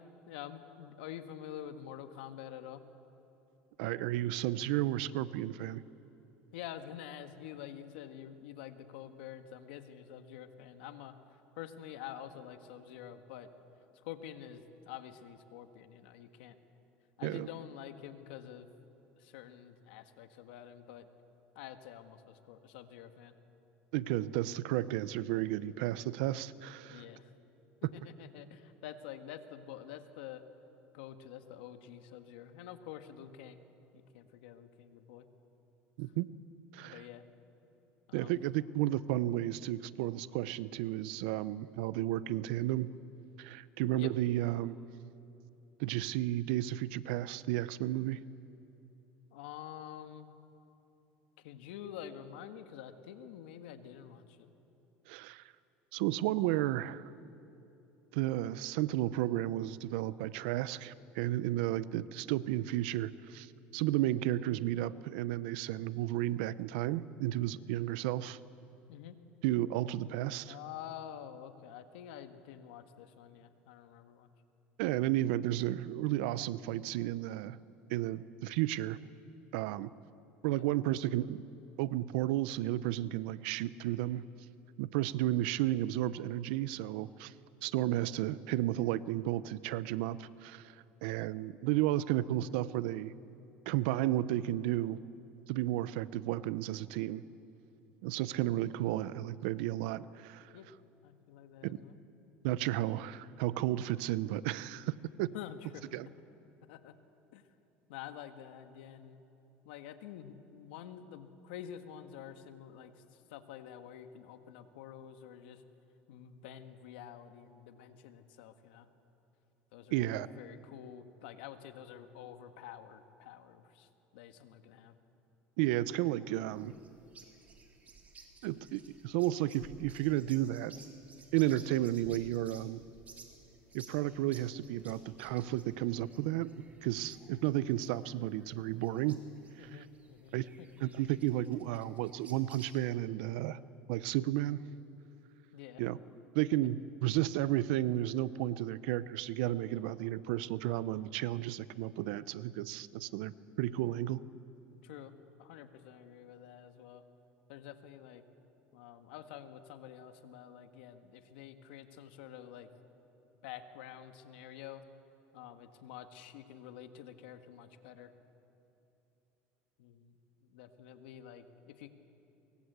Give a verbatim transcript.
Yeah. Are you familiar with Mortal Kombat at all? Uh, are you a Sub-Zero or Scorpion fan? Yeah, I was gonna ask you. Like you said, you you like the Cold Barrett. I'm guessing you're a Sub-Zero fan. I'm a personally, I also like Sub-Zero, but Scorpion is obviously Scorpion. You know, you can't. I yeah. just don't like him because of certain aspects about him. But I would say I'm also a Sub-Zero fan. Good. That's the correct answer. Very good. You passed the test. Yeah. that's like that's the that's the go-to. That's the O G Sub-Zero, and of course Liu Kang. You can't forget Liu Kang, the boy. Mm-hmm. But yeah. Um, yeah. I think I think one of the fun ways to explore this question too is um, how they work in tandem. Do you remember yep. the? Um, did you see Days of Future Past, the X-Men movie? Um, could you like remind me? Because I think maybe I didn't watch it. So it's one where the Sentinel program was developed by Trask, and in the like the dystopian future, some of the main characters meet up, and then they send Wolverine back in time into his younger self mm-hmm. to alter the past. Oh, okay. I think I didn't watch this one yet. I don't remember much. Yeah, in any event, there's a really awesome fight scene in the in the, the future, um, where like one person can open portals and the other person can like shoot through them. And the person doing the shooting absorbs energy, so Storm has to hit him with a lightning bolt to charge him up. And they do all this kind of cool stuff where they combine what they can do to be more effective weapons as a team. And so it's kind of really cool. I, I like the idea a lot. Yeah, I like that. And not sure how, how Cold fits in, but once again. No, I like that idea. And like, I think one the craziest ones are similar, like stuff like that, where you can open up portals or just bend reality and dimension itself, you know? Those are yeah. very, very cool. Like, I would say those are overpowered powers that someone can have. Yeah, it's kind of like, um, it, it's almost like if, if you're going to do that, in entertainment anyway, your, um, your product really has to be about the conflict that comes up with that, because if nothing can stop somebody, it's very boring. Mm-hmm. Right? I'm thinking of like, uh, what's it, One Punch Man and uh, like Superman. Yeah. You know, they can resist everything. There's no point to their characters, so you got to make it about the interpersonal drama and the challenges that come up with that. So I think that's that's another pretty cool angle. True, one hundred percent agree with that as well. There's definitely like, um, I was talking with somebody else about like, yeah, if they create some sort of like background scenario, um, it's much you can relate to the character much better. Definitely, like if you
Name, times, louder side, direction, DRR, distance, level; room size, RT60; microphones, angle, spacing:
voice 1, 0.3-2.8 6.5-11.2 11.6-13.5 14.0-16.6 17.2-18.7 19.2-21.1 21.5-23.3 26.9-27.3 27.8-30.4 30.9-33.6 33.9-35.3 36.8-37.2 38.1-38.4 43.9-44.1 49.3-50.3 51.4-54.5 68.9-69.2 70.4-74.3 79.8-79.9 80.5-80.6 91.7-91.9 100.5-100.7 101.0-102.0 105.3-105.8 106.7-106.9 107.3-107.4 107.9-109.2 109.6-115.6 116.1-118.9 119.7-120.0 120.4-124.9 139.6-140.8 145.5-145.8 154.7-157.0 157.5-158.2 158.7-162.7 163.4-164.8 165.3-168.1 169.8-170.1 170.4-171.9, left 10 dB, 90° left, 8 dB, 1.7 m, -48 dB
voice 2, 3.8-5.8 17.2-17.5 23.9-27.0 36.0-36.3 36.7-37.0 38.1-42.9 43.4-44.8 45.8-48.2 55.1-55.4 55.9-57.1 58.1-68.4 69.4-70.6 74.8-77.6 77.9-79.0 79.5-79.9 80.4-81.4 81.8-84.3 84.8-87.3 87.6-90.6 91.0-93.1 93.7-95.0 95.5-97.2 98.0-100.5 101.6-101.8 102.4-105.3 105.9-106.1 119.9-120.3 125.6-126.7 128.4-130.7 131.3-132.8 133.7-136.5 136.8-139.2 139.6-139.8 140.3-140.5 140.8-143.6 143.9-144.6 145.8-146.0 146.3-154.2, right 14 dB, 80° right, 17 dB, 0.7 m, -33 dB
sound 1, 126.5-143.0, right 4 dB, 30° right, 3.5 m, -57 dB
23.5 x 23.0 x 8.2 m, 3.0 s
supercardioid pair, 105°, 5 cm